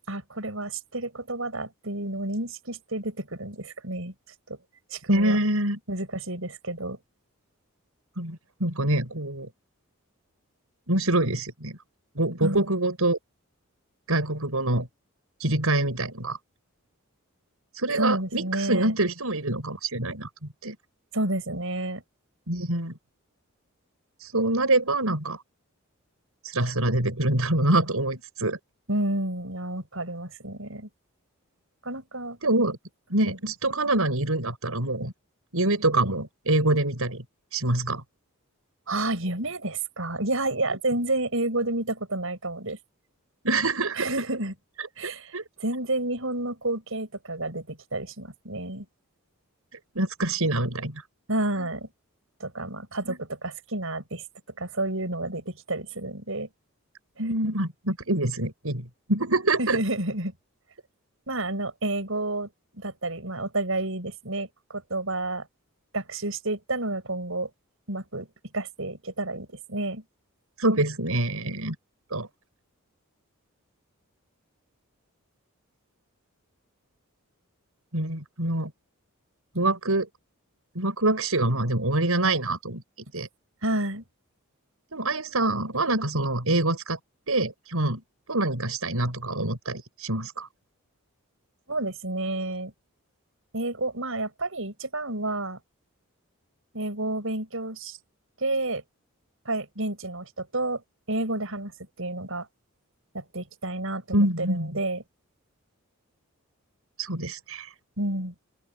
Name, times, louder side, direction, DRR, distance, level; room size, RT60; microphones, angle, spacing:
voice 1, 0.1-4.1 4.5-4.6 4.9-5.4 5.9-7.0 12.4-12.6 18.0-18.9 21.1-22.0 28.9-30.9 31.8-32.4 33.3-33.4 38.9-42.8 44.0-44.5 45.0-45.3 45.6-48.8 51.3-51.9 52.4-54.2 54.6-56.5 59.6-60.3 61.3-65.5 65.9-67.5 67.9-68.3 68.5-70.0 83.6-84.0 91.7-92.7 93.5-95.6 96.7-98.0 98.4-98.8 99.4-100.8 101.1-101.7 102.0-102.5 103.1-105.0 108.0-108.3, right 2 dB, 65° right, 8.0 m, -30 dB
voice 2, 5.1-5.8 8.2-9.5 10.9-11.8 12.2-13.2 14.1-14.9 15.4-16.4 17.7-20.3 20.6-20.8 22.5-23.0 24.2-25.4 26.4-28.6 32.4-32.8 33.1-35.1 35.5-37.2 37.5-38.0 43.4-44.1 45.0-45.4 49.9-51.0 53.0-53.2 57.2-59.8 70.6-71.8 72.1-72.3 77.9-78.7 79.6-80.1 80.7-82.8 83.1-83.3 84.9-87.0 87.3-88.0 88.3-90.5 104.1-104.7 107.0-107.7, right 2 dB, 85° right, 5.9 m, -25 dB
open air
head